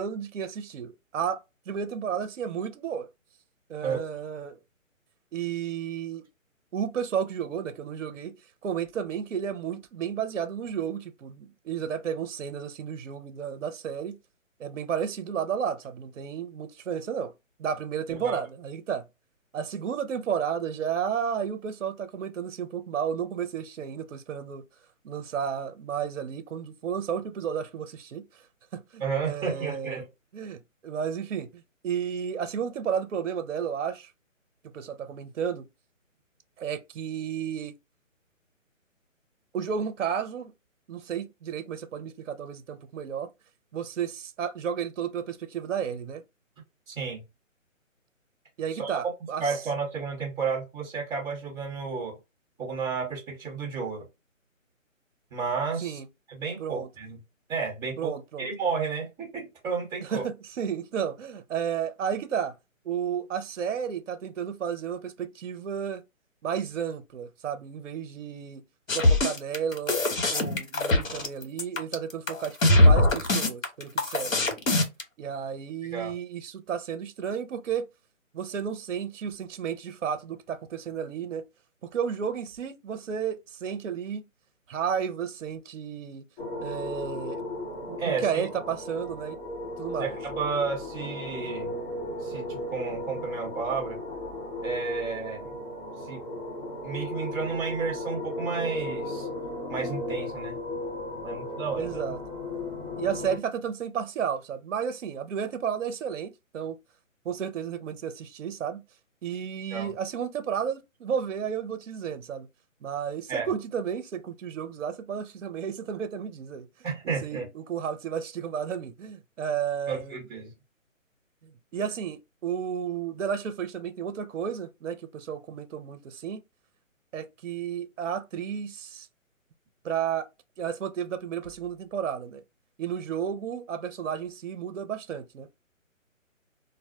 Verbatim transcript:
de quem assistiu. A primeira temporada, assim, é muito boa. É. Uh, e o pessoal que jogou, né, que eu não joguei, comenta também que ele é muito bem baseado no jogo. Tipo, eles até pegam cenas, assim, do jogo e da, da série. É bem parecido lado a lado, sabe? Não tem muita diferença, não. Da primeira temporada. Uhum. Aí que tá. A segunda temporada já, aí o pessoal tá comentando assim um pouco mal. Eu não comecei a assistir ainda, tô esperando lançar mais ali. Quando for lançar outro episódio, acho que eu vou assistir. Uhum. É... Mas enfim. E a segunda temporada, o problema dela, eu acho, que o pessoal tá comentando, é que o jogo, no caso, não sei direito, mas você pode me explicar talvez até um pouco melhor. Você joga ele todo pela perspectiva da Ellie, né? Sim. E aí que tá. As... Só na segunda temporada que você acaba jogando um pouco na perspectiva do Joel. Mas Sim, é bem pronto. pouco. É, bem pronto, pouco. Pronto. Ele morre, né? Então não tem como. Sim, então. É, aí que tá. O, a série tá tentando fazer uma perspectiva mais ampla, sabe? Em vez de focar nela, ou nele também ali, ele tá tentando focar tipo, em várias pessoas, pelo que disseram. E aí Legal. Isso tá sendo estranho porque você não sente o sentimento de fato do que tá acontecendo ali, né? Porque o jogo em si, você sente ali raiva, sente é, é, o que a Ellie tá passando, né? E tudo mais. Você acaba se, se tipo, como, como também é a palavra, é, se meio que entrando numa imersão um pouco mais, mais intensa, né? É muito da hora. Exato. E a série tá tentando ser imparcial, sabe? Mas assim, a primeira temporada é excelente, então com certeza eu recomendo você assistir, sabe? E Não. a segunda temporada, vou ver, aí eu vou te dizendo, sabe? Mas se você é. curtir também, se você curtir os jogos lá, você pode assistir também, aí você também até me diz aí. Sei, o quão rápido você vai assistir comparado a mim. É... Com certeza. E assim, o The Last of Us também tem outra coisa, né, que o pessoal comentou muito assim, é que a atriz, pra... ela se manteve da primeira pra segunda temporada, né? E no jogo, a personagem em si muda bastante, né?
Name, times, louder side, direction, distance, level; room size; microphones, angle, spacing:
voice 1, 0.0-3.1 3.7-4.6 5.3-6.3 6.7-8.3 8.6-14.2 14.6-17.3 17.6-19.0 19.5-24.6 25.0-28.2 28.7-30.0 30.3-34.1 34.6-35.6 36.6-37.7 39.5-40.5 40.9-43.3 43.7-46.2 48.6-49.6 55.8-56.1 56.6-56.9 58.0-58.5 60.0-62.5 62.8-66.0 66.4-68.6 68.9-70.0 70.3-74.4 75.2-77.9 78.3-81.5 81.8-84.3 84.7-86.2 86.6-87.4 87.9-89.4 89.8-90.1 101.7-102.2 103.0-106.8 107.2-108.8 109.2-112.5 112.8-116.7 117.0-120.2 121.7-126.4 127.1-129.1 129.8-130.3 130.6-132.4 132.8-135.5, right 8 dB, 65° right, 0.6 m, -32 dB
voice 2, 18.1-18.4 29.0-30.1 46.9-47.2 48.7-49.0 49.4-52.2 52.6-54.0 55.3-56.0 56.3-57.2 57.5-60.2 75.8-76.1 88.0-88.5 90.0-91.7 92.2-94.0 94.6-95.5 96.0-96.2 96.8-99.3 99.7-100.6 101.2-102.0 109.7-109.9 113.3-113.5 116.8-117.5 119.9-120.5, right 5 dB, 5° right, 1.1 m, -32 dB
sound 1, 68.9-75.0, left 2 dB, 85° left, 1.0 m, -22 dB
sound 2, 86.4-103.4, left 1 dB, 30° left, 0.9 m, -36 dB
2.1 x 2.0 x 2.8 m
hypercardioid pair, 155°, 40 cm